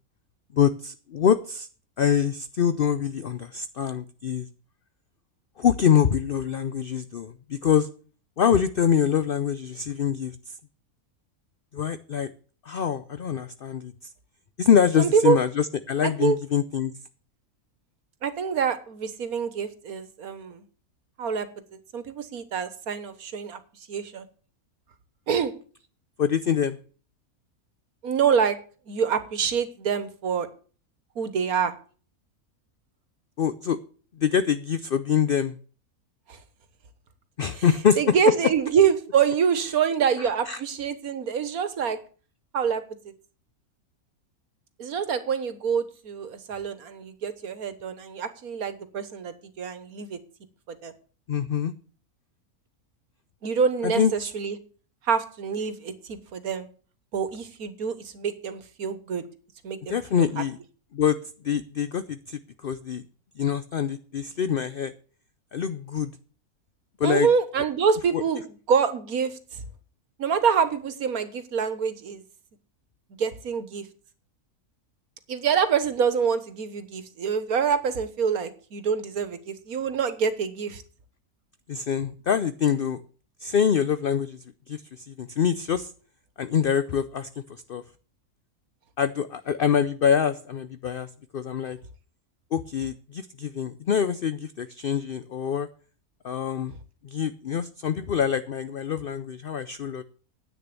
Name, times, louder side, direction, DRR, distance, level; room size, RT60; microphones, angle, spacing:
voice 1, 0.5-1.7 2.0-4.5 5.6-7.9 8.4-10.6 11.7-12.3 12.6-14.1 14.6-16.9 26.2-26.8 33.4-33.8 34.2-35.6 37.4-38.5 39.5-39.6 40.2-40.6 51.3-51.7 53.8-54.1 59.9-60.6 60.9-61.2 61.4-63.0 63.4-64.9 65.5-66.1 67.0-67.3 68.0-68.2 81.7-83.0 83.4-84.4 84.7-85.9 86.4-87.8 89.0-91.8 92.5-95.7 96.2-96.7 97.0-100.0, left 8 dB, 55° left, 12 dB, 0.6 m, -25 dB
voice 2, 15.0-15.4 16.0-16.4 18.2-20.6 21.2-21.5 21.7-23.6 23.9-24.3 25.3-25.5 28.0-28.6 28.9-30.5 31.1-31.7 36.3-36.4 37.6-37.7 38.0-42.0 42.5-43.1 44.8-50.2 50.7-50.9 53.4-54.6 55.0-56.7 57.1-59.2 59.6-60.2 67.0-69.6 70.2-72.2 73.2-73.9 75.3-80.8, right 6 dB, 75° right, 12 dB, 1.7 m, -26 dB
10.5 x 8.7 x 6.7 m, 0.40 s
omnidirectional pair, 1.5 m